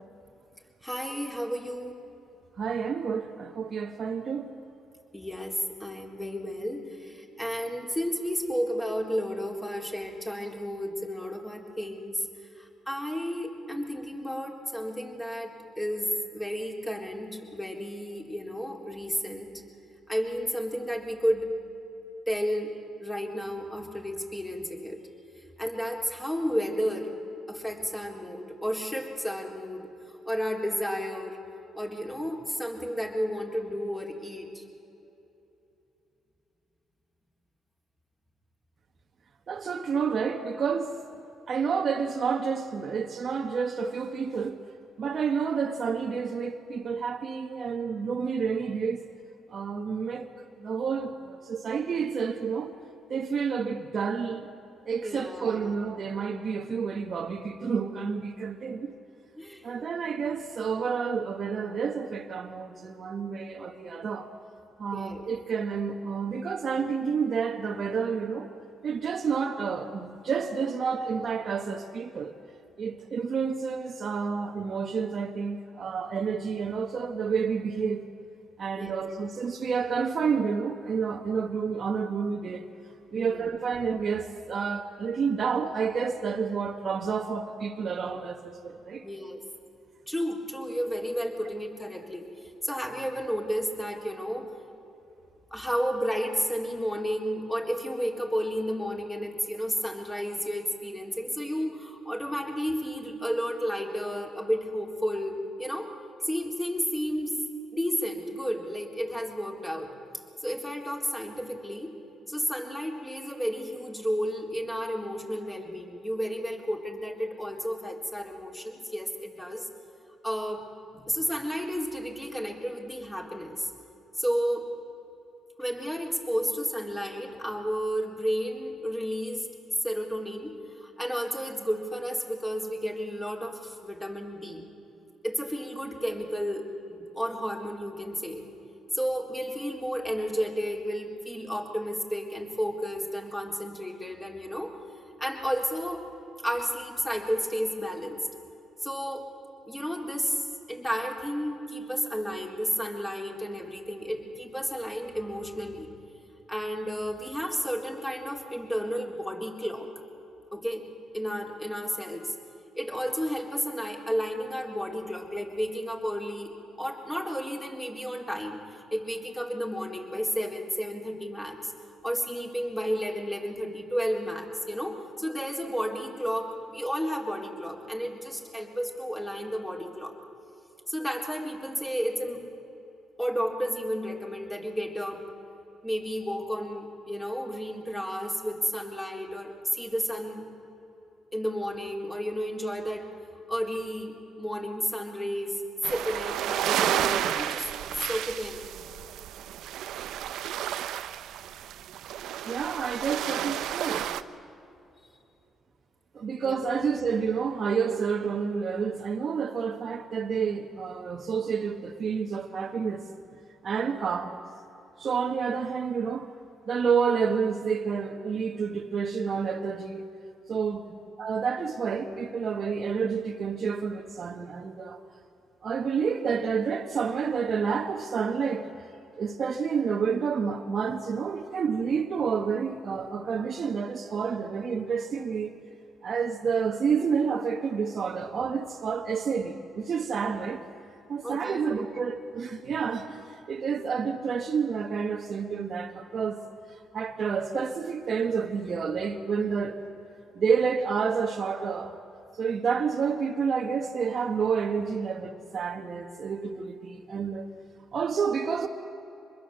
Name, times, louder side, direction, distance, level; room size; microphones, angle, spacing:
voice 1, 0.8-2.0 5.1-12.3 12.6-19.5 20.1-21.5 22.3-22.7 23.0-25.0 25.6-27.1 27.5-29.8 30.3-31.4 31.7-34.6 55.0-55.7 59.4-59.7 64.9-65.2 78.7-79.0 83.1-83.5 89.0-89.4 90.1-92.3 92.6-94.5 95.5-105.9 106.2-107.4 107.7-109.9 110.4-111.9 112.3-119.7 120.2-120.6 120.9-123.7 124.2-124.7 125.6-129.5 129.8-134.6 135.2-138.5 138.9-144.7 145.2-146.1 146.4-148.2 148.8-149.3 149.7-155.9 156.5-159.9 160.5-160.9 161.1-162.4 162.8-166.5 166.8-168.6 168.9-171.7 172.0-180.1 180.9-182.4 183.2-185.3 185.8-190.4 191.3-193.1 193.5-195.6 195.9-197.6 198.1-198.6 206.4-206.6 220.6-220.8 241.2-241.6, equal, 10° left, 3.9 m, -32 dB
voice 2, 2.6-4.5 39.5-41.0 41.5-44.6 45.0-49.0 49.5-50.3 50.6-52.7 53.1-54.5 54.9-58.9 59.6-64.3 64.8-68.5 68.8-72.3 72.8-78.0 78.6-82.7 83.1-89.0 202.4-204.1 206.1-213.1 213.6-214.4 215.0-216.3 216.7-220.1 220.5-225.0 225.6-228.7 229.2-235.5 236.0-240.6 241.1-249.8 250.3-251.9 252.4-257.5 257.9-258.7, right 6 dB, 50° right, 1.3 m, -29 dB
sound 1, 195.8-204.2, right 11 dB, 85° right, 0.7 m, -31 dB
25.0 x 21.5 x 7.8 m
cardioid pair, 90°, 0 cm